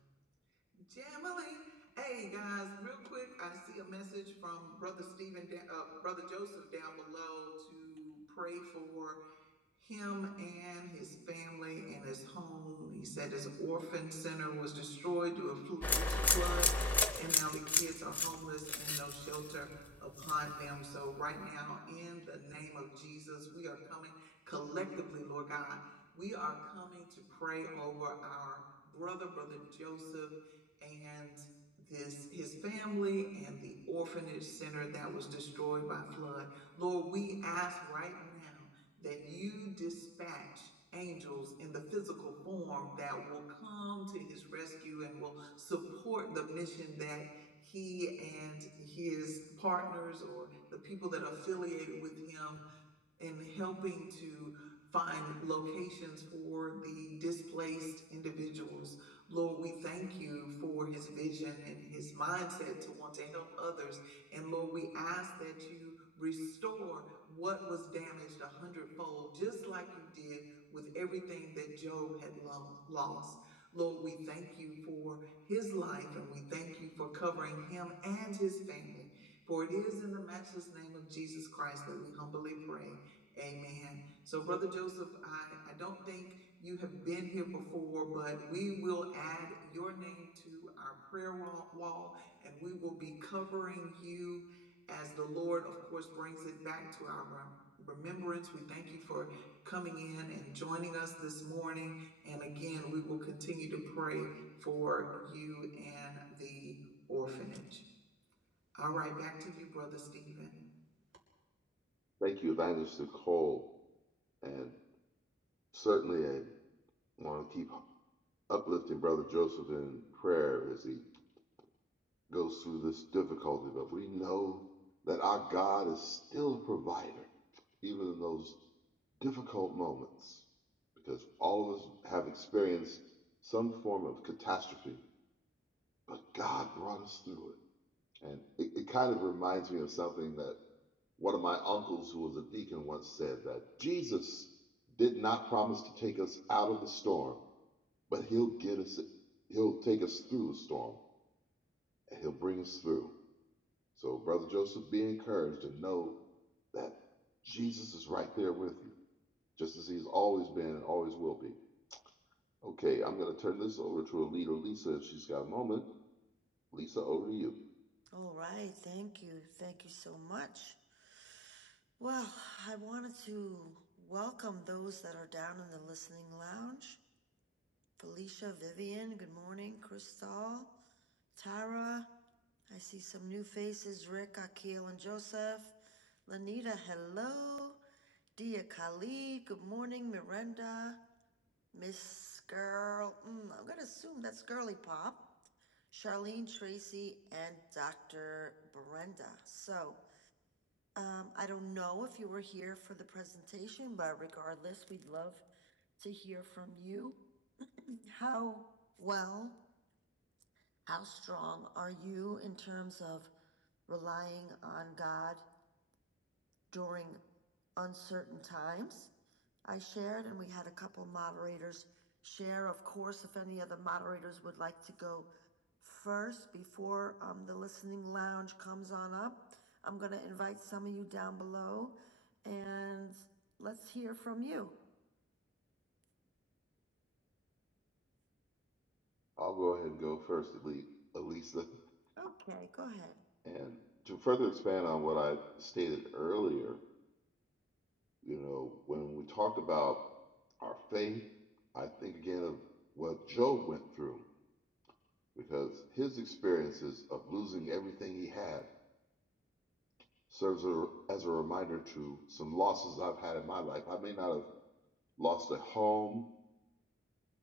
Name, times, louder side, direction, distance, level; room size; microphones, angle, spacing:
voice 1, 0.7-9.2 9.8-25.8 26.1-30.3 30.8-31.5 31.9-38.7 39.0-52.8 53.2-70.4 70.7-84.0 84.3-97.5 97.8-106.8 107.1-107.8 108.7-110.6, right 2 dB, 80° right, 5.2 m, -43 dB
sound 1, 15.8-19.9 20.2-20.7, left 3 dB, 10° left, 0.8 m, -34 dB
voice 2, 112.2-113.6 114.4-114.7 115.7-116.5 117.2-117.8 118.5-121.0 122.3-124.6 125.0-127.3 127.8-128.5 129.2-130.4 131.0-133.0 133.4-135.0 136.1-137.6 138.2-140.6 141.2-144.4 145.0-147.4 148.1-149.1 149.5-150.9 152.1-153.1 154.0-156.1 156.7-156.9 157.4-158.9 159.6-161.6 161.9-162.0 162.6-165.9 166.7-167.6 239.4-240.9 241.1-241.7 243.4-243.8 244.0-246.8 248.2-250.0 250.6-251.2 251.7-252.6 253.0-254.2 255.4-258.7 260.3-264.4 265.2-266.3, right 1 dB, 20° right, 0.9 m, -37 dB
voice 3, 168.1-177.0 178.0-180.7 181.4-182.1 182.7-187.8 188.1-191.0 191.7-195.2 195.9-200.3 201.0-205.4 205.6-205.7 206.0-207.1 207.8-208.6 209.0-209.5 210.9-213.3 213.9-215.4 216.7-217.2 217.8-219.1 219.6-221.8 222.2-225.3 225.8-233.2 233.6-234.7 242.2-243.2, right 3 dB, 65° right, 0.9 m, -44 dB
27.0 x 27.0 x 4.7 m
head